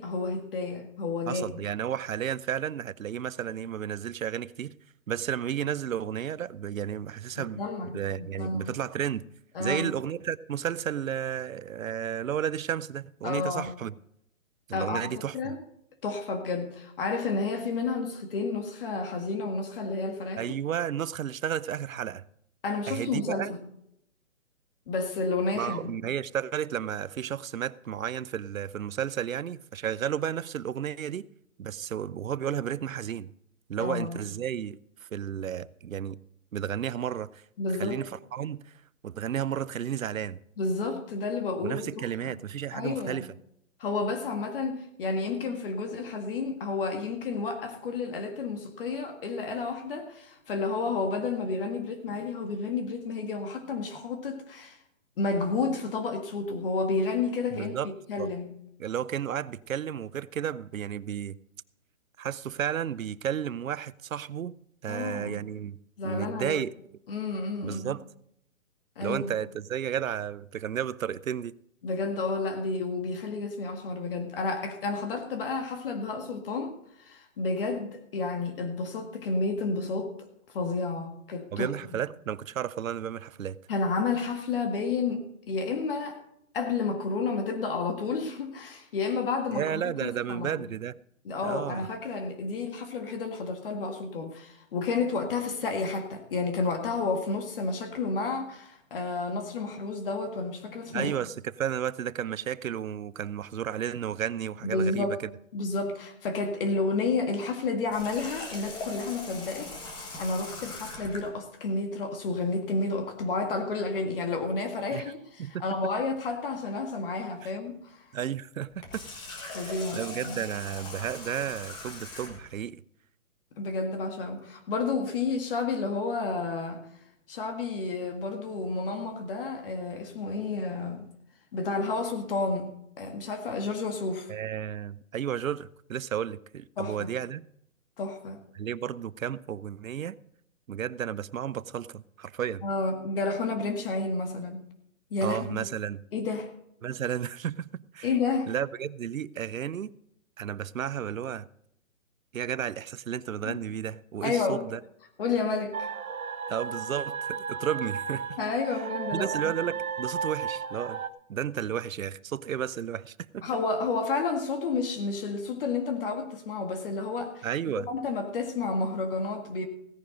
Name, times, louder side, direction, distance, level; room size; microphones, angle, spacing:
voice 1, 0.0-1.5 7.4-8.7 9.6-9.9 13.2-13.7 14.7-15.6 16.0-20.6 22.6-23.5 24.9-25.9 33.8-34.2 37.6-38.0 40.6-42.4 42.7-43.2 43.8-54.8 55.2-58.5 64.9-65.4 66.0-66.6 67.1-67.9 69.0-69.4 71.8-80.1 80.5-82.0 83.7-86.2 86.5-90.7 91.3-101.1 104.6-105.2 105.5-118.1 119.5-120.4 123.6-126.8 127.3-131.1 131.5-134.3 136.8-137.1 138.0-138.4 142.6-144.7 145.1-145.7 146.1-146.5 148.0-148.5 153.4-153.6 154.2-154.7 155.2-155.9 158.4-159.6 163.4-167.5 167.8-169.7, left 3 dB, 40° left, 1.8 m, -31 dB
voice 2, 1.3-4.7 5.1-7.6 7.9-9.2 9.6-13.9 14.7-15.5 20.4-22.2 22.9-23.5 25.5-31.3 31.6-33.3 33.7-36.2 36.5-37.4 37.8-38.7 39.0-40.4 41.6-43.3 57.5-57.9 58.2-58.3 58.8-61.4 62.2-64.6 64.8-65.8 66.0-66.7 67.6-68.0 69.0-71.5 81.5-83.6 89.5-90.9 91.4-91.9 100.9-105.3 114.9-115.0 115.4-115.7 117.4-117.5 118.1-119.0 119.6-122.8 134.3-137.5 138.5-140.2 140.7-142.6 145.2-146.0 146.8-148.1 148.5-149.9 150.4-151.5 152.3-154.8 156.5-158.4 159.1-161.0 161.3-163.4 167.4-167.9, right 9 dB, 75° right, 0.7 m, -33 dB
Water tap faucet, 107.9-111.3 118.7-122.5, left 2 dB, 10° left, 1.5 m, -41 dB
sound 1, 155.7-161.1, right 6 dB, 90° right, 1.1 m, -34 dB
16.5 x 10.5 x 3.9 m
hypercardioid pair, 155°, 41 cm